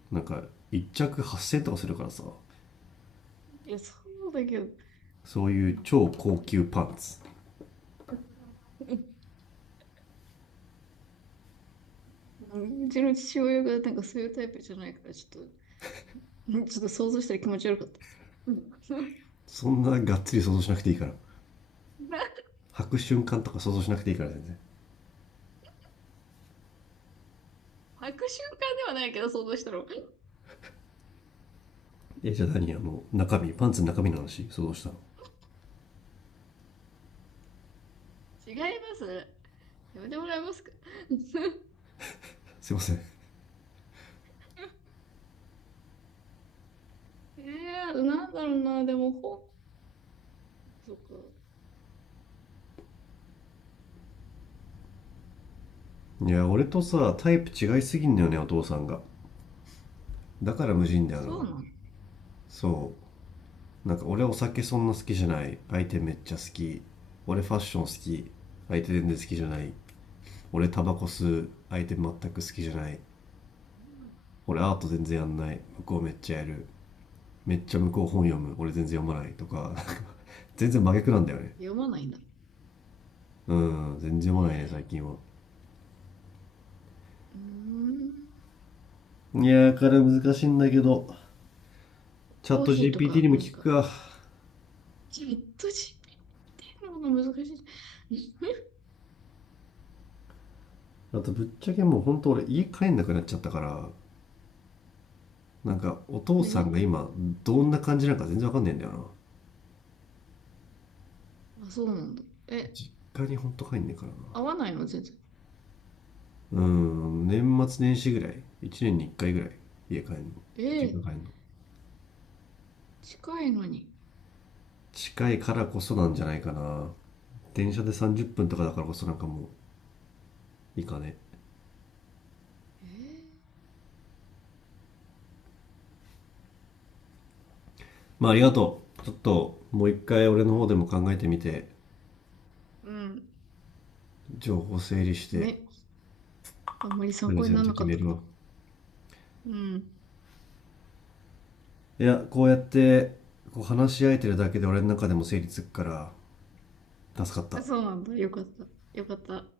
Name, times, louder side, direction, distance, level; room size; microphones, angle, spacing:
voice 1, 0.1-2.4 5.3-7.2 15.8-16.0 19.5-21.2 22.7-24.5 32.2-35.0 42.0-42.3 42.6-43.0 44.0-44.1 56.2-59.0 60.4-61.4 62.5-62.9 63.8-66.8 67.3-68.3 68.7-69.7 70.3-73.0 74.5-76.6 77.5-81.5 83.5-85.2 89.3-91.2 92.4-94.2 101.1-103.9 105.6-109.1 112.8-112.9 113.1-114.2 116.5-119.5 119.9-120.3 121.1-121.2 124.9-126.9 127.5-129.5 130.8-131.1 138.2-141.7 144.3-145.5 146.7-146.8 147.3-148.2 152.0-153.1 153.5-156.1 157.2-157.6, left 5 dB, 20° left, 0.5 m, -27 dB
voice 2, 3.7-4.7 5.7-5.8 8.1-8.5 8.8-9.0 12.4-15.5 16.5-17.9 18.5-19.1 22.0-22.3 28.0-30.1 35.2-35.3 38.5-39.2 39.9-40.6 40.8-41.5 44.6-44.7 47.4-49.4 50.9-51.3 61.3-61.7 73.8-74.1 78.1-78.3 81.6-82.2 84.3-84.7 87.3-88.2 92.5-93.5 95.1-95.9 96.6-98.6 106.4-106.6 111.6-112.2 112.5-112.7 114.3-115.0 120.6-120.9 123.0-123.8 132.8-133.3 140.6-140.7 142.8-143.2 145.3-145.6 146.8-148.2 149.4-149.8 157.5-158.6 158.9-159.4, right 7 dB, 25° right, 1.2 m, -32 dB
10.5 x 5.3 x 6.8 m
figure-of-eight pair, 90°, 0 cm